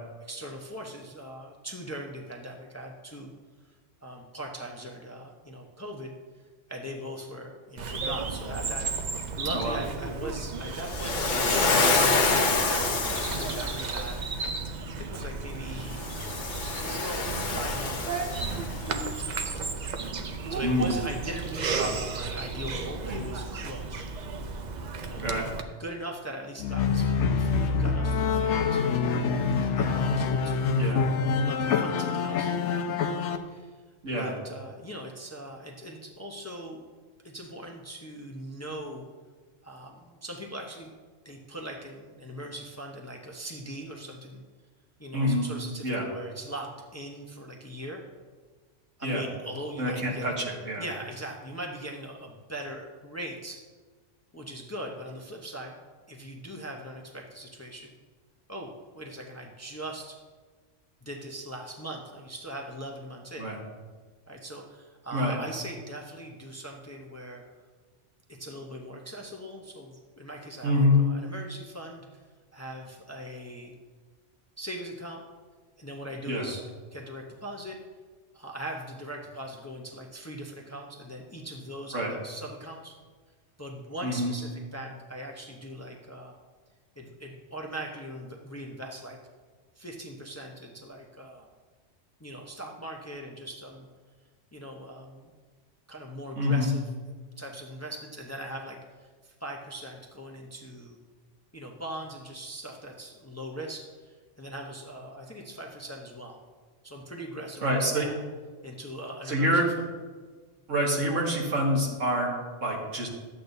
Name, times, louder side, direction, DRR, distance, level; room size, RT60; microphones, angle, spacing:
voice 1, 0.2-3.3 4.0-6.1 6.7-11.8 12.5-14.2 15.0-16.4 16.8-19.7 20.5-24.1 25.0-25.5 25.8-29.2 29.5-31.1 31.4-32.5 33.4-33.8 34.1-36.8 37.2-39.1 39.6-40.9 41.2-44.4 45.0-48.0 49.0-50.4 50.8-53.6 54.3-55.7 56.1-57.9 58.5-60.2 61.0-63.5 64.3-67.4 68.3-72.2 72.5-73.7 74.6-75.2 75.8-76.7 76.9-77.8 78.3-83.0 83.6-86.3 87.0-89.2 89.8-91.5 92.2-93.9 94.5-95.3 95.9-96.9 97.4-101.0 101.5-106.4 106.8-108.1 108.6-109.6, right 1 dB, 15° left, 0 dB, 0.7 m, -40 dB
Bird vocalization bird call bird song, 7.8-25.6, right 4 dB, 50° right, 0.6 m, -34 dB
Waves surf, 10.8-14.1 15.8-18.9, left 3 dB, 45° left, 0.9 m, -27 dB
voice 2, 20.6-20.9 21.7-22.0 23.1-23.2 25.2-25.5 30.8-31.1 34.0-34.3 45.1-45.5 45.8-46.0 49.0-49.2 49.8-50.8 63.4-63.6 65.1-65.4 70.6-71.1 76.3-76.5 81.9-82.1 84.0-84.3 96.4-96.7 107.6-108.1 109.3-109.7 110.7-112.3 112.6-113.1, left 1 dB, 85° right, -2 dB, 2.0 m, -26 dB
sound 1, 26.6-33.4, left 5 dB, 70° left, 0.9 m, -26 dB
11.5 x 8.3 x 2.7 m, 1.4 s
omnidirectional pair, 1.3 m